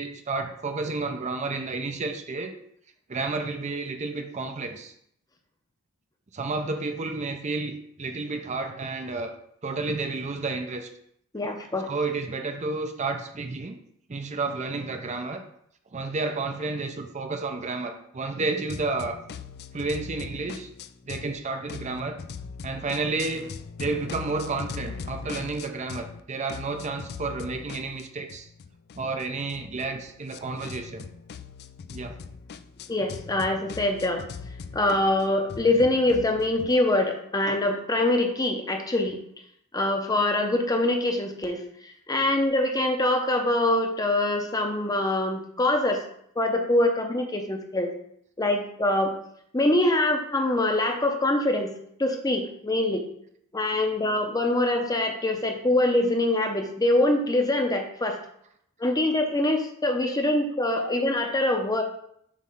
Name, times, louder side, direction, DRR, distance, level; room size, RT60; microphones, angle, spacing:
voice 1, 0.0-2.5 3.1-4.9 6.3-9.3 9.6-10.9 11.9-13.8 14.1-15.4 15.9-19.2 19.7-20.7 21.0-22.1 22.6-23.5 23.8-28.5 28.9-31.1 31.9-32.1, right 3 dB, 30° right, 6 dB, 0.5 m, -31 dB
voice 2, 11.3-11.9 32.9-34.2 34.7-39.2 39.7-46.0 46.4-47.9 48.4-49.1 49.5-51.7 52.0-53.0 53.5-58.2 58.8-61.8, left 1 dB, 15° left, 4 dB, 0.7 m, -24 dB
sound 1, 18.7-21.4 21.7-26.2 26.5-36.7, left 6 dB, 45° left, 0.3 m, -40 dB
7.3 x 3.1 x 5.7 m, 0.71 s
head